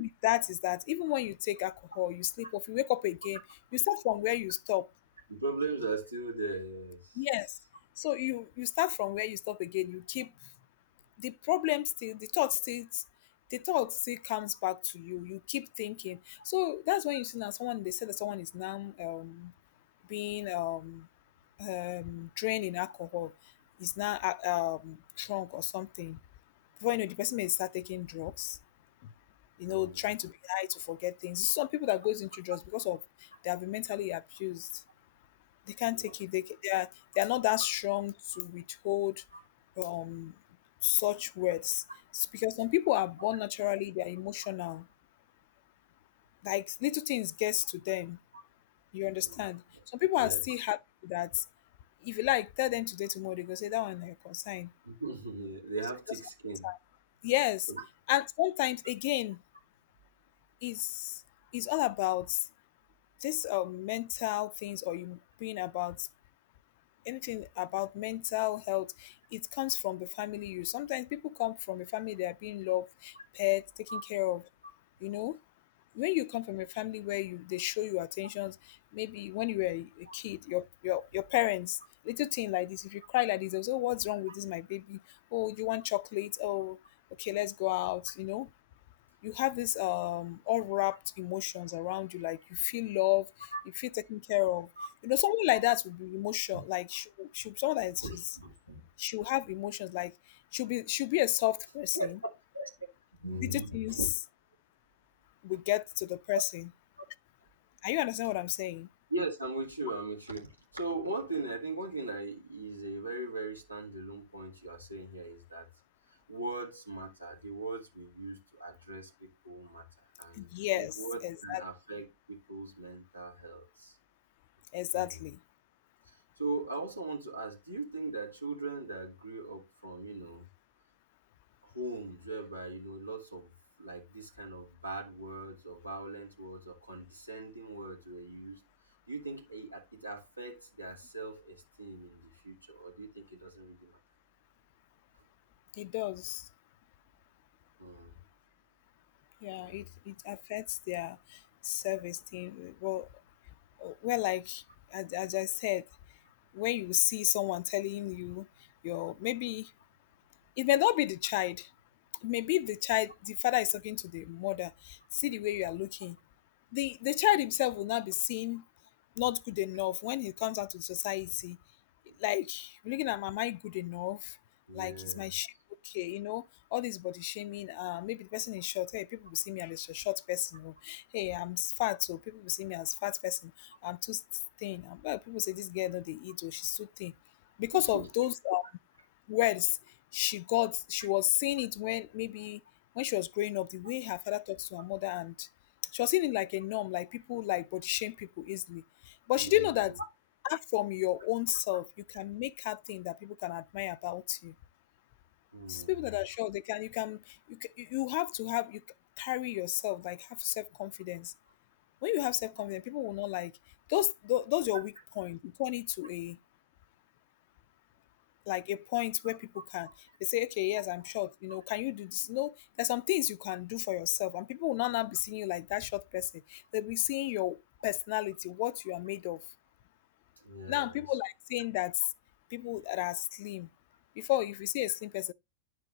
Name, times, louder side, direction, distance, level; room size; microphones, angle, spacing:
voice 1, 0.0-3.4 3.7-4.9 7.2-7.6 8.0-10.3 11.2-13.0 13.5-19.5 20.1-21.1 21.6-23.3 23.8-26.2 26.8-28.6 29.6-33.0 33.4-34.8 35.7-39.2 39.8-40.3 40.8-41.8 42.1-44.9 46.4-48.2 48.9-49.6 50.0-51.4 52.0-54.7 56.6-56.8 57.2-57.7 58.1-59.4 60.6-61.2 61.5-62.4 63.2-66.1 67.1-74.4 75.0-75.4 76.0-78.6 78.9-81.8 82.1-85.0 85.3-86.8 87.2-88.5 89.2-93.3 94.1-94.7 95.0-98.2 99.0-100.1 100.5-102.1 103.4-104.0 105.4-106.6 107.8-108.9 120.4-121.6 124.7-125.4 145.8-146.5 149.4-151.4 151.6-153.1 153.8-154.6 154.9-155.8 156.5-158.5 158.8-159.7 160.6-161.7 162.2-166.2 166.7-168.6 169.2-171.6 172.2-174.3 174.7-175.5 175.8-176.4 176.7-184.2 184.6-187.1 187.6-188.6 189.3-189.8 190.1-192.6 193.0-195.5 195.9-199.9 200.4-204.5 205.7-207.2 207.5-208.8 209.2-211.3 212.0-213.5 213.9-216.4 218.5-219.9 220.2-229.4 230.7-232.0 232.5-233.7 234.2-235.3, left 18 dB, 50° left, 0.3 m, -32 dB
voice 2, 5.3-7.2 29.6-30.0 35.9-36.1 38.3-38.4 49.2-49.4 49.7-49.8 50.2-50.4 54.8-56.7 57.7-57.8 73.9-74.0 80.1-80.2 93.5-93.8 94.8-94.9 98.0-98.9 101.9-102.1 102.5-102.7 103.2-104.1 109.1-115.7 116.3-119.8 120.2-124.0 124.9-125.2 126.1-130.5 131.6-133.5 133.8-138.6 139.1-144.0 147.8-148.1 149.6-149.9 172.1-172.2 174.7-175.3 187.7-188.1 199.3-199.7 202.1-202.2 205.5-206.1 219.2-219.4 230.4-231.0, right 2 dB, 85° right, 1.7 m, -39 dB
10.5 x 4.7 x 2.9 m
figure-of-eight pair, 90°, 0 cm